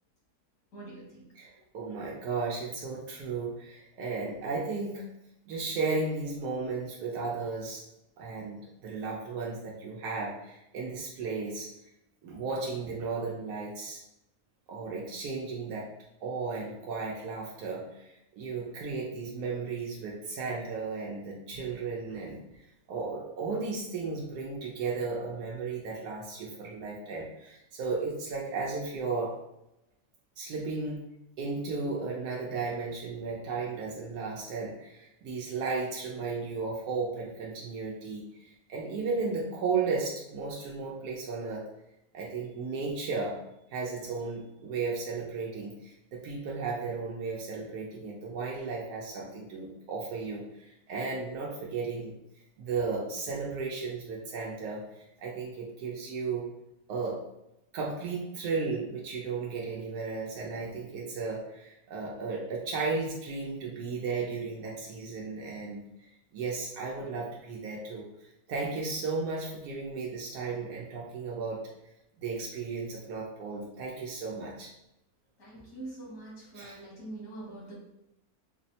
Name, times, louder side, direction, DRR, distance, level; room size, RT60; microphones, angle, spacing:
voice 1, 0.7-1.3 75.4-77.7, right 2 dB, 75° left, -6 dB, 1.9 m, -44 dB
voice 2, 1.4-5.0 5.5-7.8 8.2-11.7 12.2-14.0 14.7-15.9 16.2-22.4 22.9-29.3 30.4-31.0 31.4-41.7 42.1-43.4 43.7-52.1 52.6-56.5 56.9-57.2 57.7-65.8 66.3-71.6 72.2-74.7 76.5-76.8, right 4 dB, 90° right, -3 dB, 1.2 m, -34 dB
4.9 x 2.0 x 2.7 m, 0.87 s
omnidirectional pair, 1.6 m